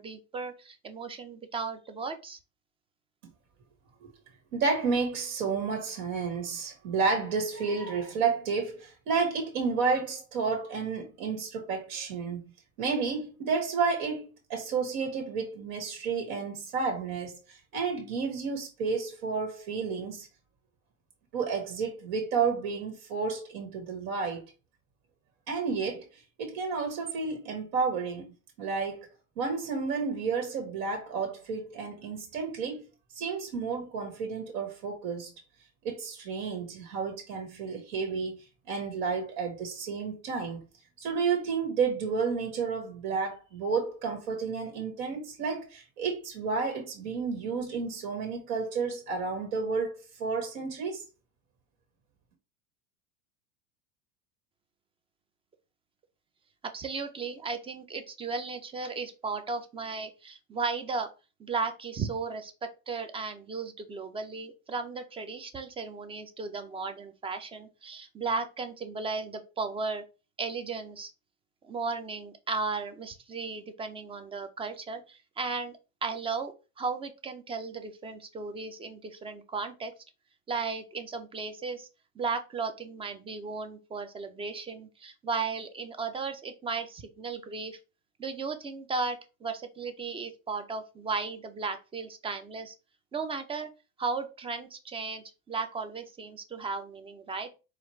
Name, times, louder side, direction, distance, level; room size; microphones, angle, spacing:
voice 1, 0.0-2.4 56.7-61.1 61.4-70.1 70.4-71.1 71.6-79.9 80.5-81.9 82.2-87.8 88.2-92.7 93.1-93.7 94.0-97.5, right 4 dB, 15° right, 0.3 m, -35 dB
voice 2, 4.5-12.4 12.8-20.3 21.3-24.4 25.5-28.3 28.6-29.1 29.4-32.8 33.1-35.3 35.8-40.6 41.0-51.0, right 5 dB, 70° right, 1.5 m, -31 dB
4.4 x 2.4 x 3.1 m
supercardioid pair, 110°, 42 cm